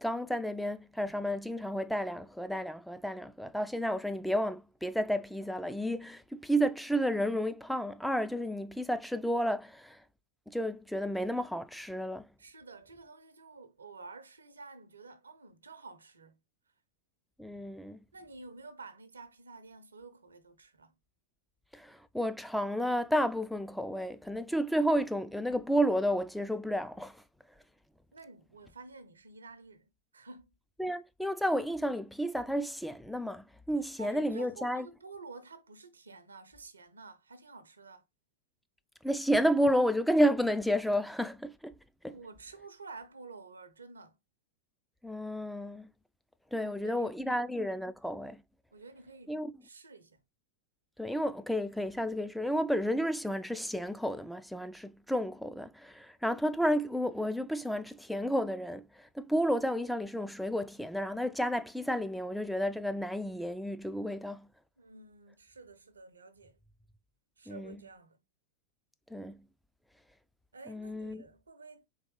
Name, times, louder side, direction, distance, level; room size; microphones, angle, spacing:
voice 1, 0.0-10.0 10.5-12.3 17.4-18.0 21.7-27.2 30.8-34.9 39.0-41.7 42.0-42.1 45.0-45.9 46.5-48.4 49.3-49.5 51.0-64.5 67.5-67.8 69.1-69.4 70.7-71.2, equal, ahead, 0.3 m, -31 dB
voice 2, 12.4-16.4 18.1-21.0 28.1-30.5 34.0-38.0 42.1-44.2 46.6-47.4 48.7-49.3 49.6-50.2 64.8-66.6 67.4-68.2 70.5-71.9, right 3 dB, 75° right, 0.6 m, -50 dB
4.0 x 3.1 x 3.1 m
figure-of-eight pair, 90°, 0 cm